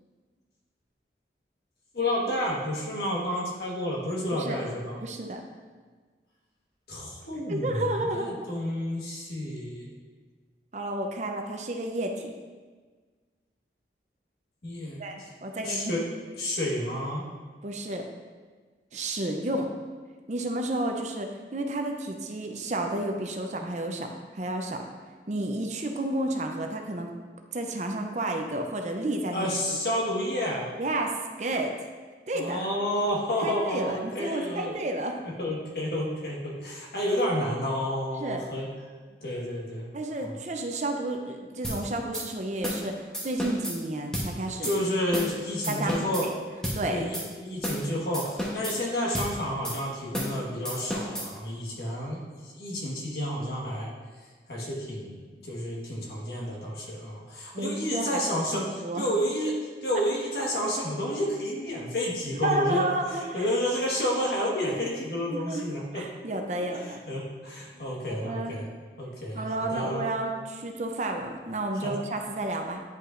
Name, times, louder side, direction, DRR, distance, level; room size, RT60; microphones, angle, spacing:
voice 1, 1.9-5.0 6.9-9.9 14.6-15.3 15.6-16.0 16.4-17.2 29.3-30.7 32.3-34.7 35.2-38.7 39.2-39.9 40.2-40.4 44.6-46.3 46.9-53.9 54.5-62.9 63.1-66.0 66.5-68.7 69.0-70.1 71.8-72.0, equal, 65° left, -3 dB, 1.4 m, -30 dB
voice 2, 5.0-5.4 7.5-8.5 10.7-12.3 15.0-15.9 17.6-18.0 18.9-19.7 20.3-24.8 25.3-27.1 27.5-29.5 30.8-31.7 32.3-32.6 33.4-35.1 38.2-38.4 39.9-44.7 45.7-46.3 46.7-47.1 57.5-58.2 58.5-59.1 62.4-63.2 65.3-65.7 65.9-67.0 68.2-68.6 69.3-72.8, right 1 dB, 40° right, 3 dB, 0.6 m, -31 dB
sound 1, 41.6-41.8 42.1-42.3 42.6-42.8 43.1-43.8 44.1-44.3 44.6-44.8 45.1-45.3 45.6-46.3 46.6-46.8 47.1-47.3 47.6-47.8 48.1-48.8 49.1-49.3 49.6-49.8 50.1-50.4 50.7-51.3, equal, 5° left, 0.9 m, -31 dB
9.2 x 5.4 x 2.5 m, 1.4 s
head